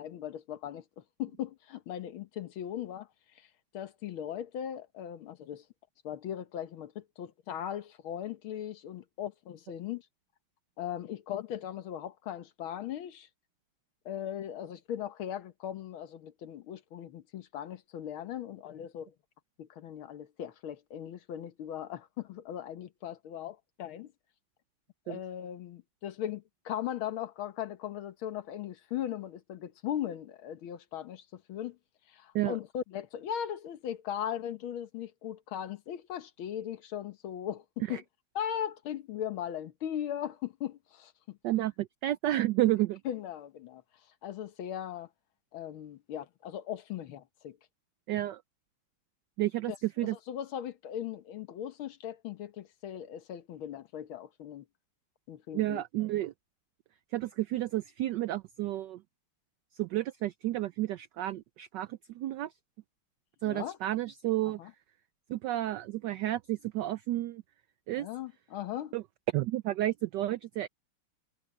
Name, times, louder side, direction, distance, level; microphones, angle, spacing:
voice 1, 0.0-3.1 3.3-3.5 3.7-5.6 6.0-10.0 10.8-13.3 14.0-19.1 19.6-24.1 25.1-31.8 32.1-37.6 37.9-38.0 38.3-41.4 43.0-43.8 44.2-45.1 45.5-47.6 49.7-54.6 55.3-55.8 63.4-63.8 64.6-64.7 67.9-68.9, left 10 dB, 70° left, 1.8 m, -38 dB
voice 2, 41.4-43.0 48.1-48.4 49.4-50.2 55.5-56.3 57.1-59.0 59.8-62.5 63.4-64.6 65.3-67.4 67.9-68.1 68.9-69.0 69.3-70.7, right 15 dB, 80° right, 0.9 m, -31 dB
omnidirectional pair, 2.4 m